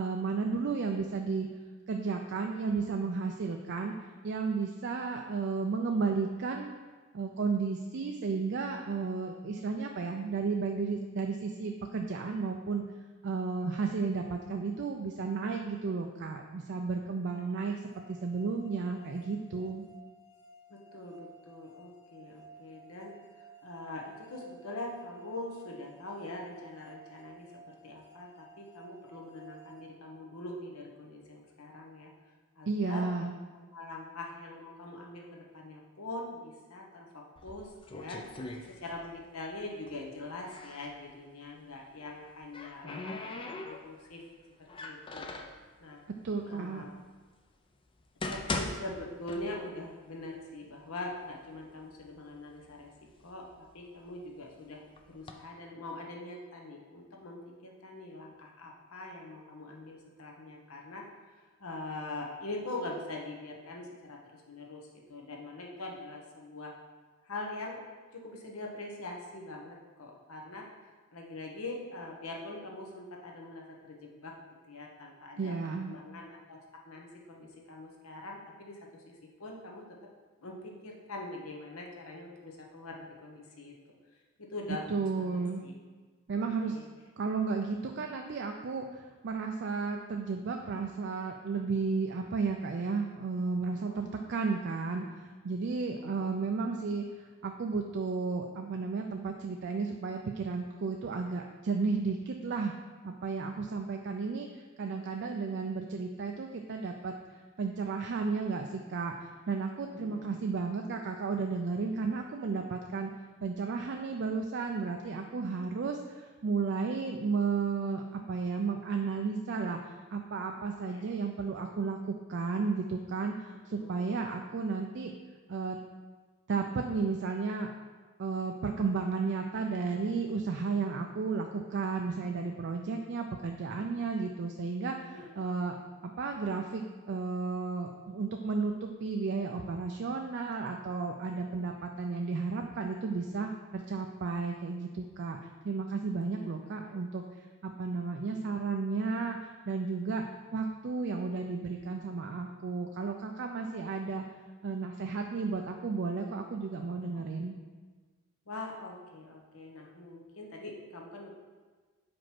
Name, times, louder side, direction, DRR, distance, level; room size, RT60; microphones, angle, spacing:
voice 1, 0.0-1.5 1.9-3.9 4.2-6.7 7.1-12.8 13.2-19.9 32.7-33.3 46.2-46.8 75.4-76.0 84.9-85.6 86.3-86.8 87.2-97.1 97.4-102.7 103.0-107.1 107.6-113.1 113.4-125.1 125.5-125.8 126.5-127.7 128.2-135.8 136.0-136.8 137.1-145.4 145.6-147.2 147.6-150.2 150.5-154.2 154.6-157.6, right 4 dB, 55° right, 3 dB, 0.4 m, -33 dB
sound 1, 17.7-30.6, right 3 dB, 50° left, 1.6 m, -55 dB
voice 2, 20.7-32.1 32.6-33.1 33.5-38.3 38.6-44.2 44.6-45.3 45.8-46.0 46.4-47.0 48.3-52.9 53.2-61.1 61.3-66.7 67.2-67.8 68.1-74.4 74.7-80.0 80.4-83.8 84.1-85.7 86.4-86.9 93.7-94.1 96.0-96.3 109.9-110.3 120.9-121.0 123.7-124.0 135.0-135.4 146.2-147.0 157.1-157.3 158.5-161.3, left 2 dB, 80° left, 0 dB, 1.1 m, -43 dB
sound 2, 37.4-39.3 39.5-41.0 42.1-44.1 44.7-45.6 46.4-46.5 47.1-47.2 47.9-49.9 50.2-50.3 51.0-51.1 51.5-52.1 52.7-54.3 55.0-55.3, left 2 dB, 25° left, 0.4 m, -40 dB
5.2 x 4.5 x 5.8 m, 1.4 s
head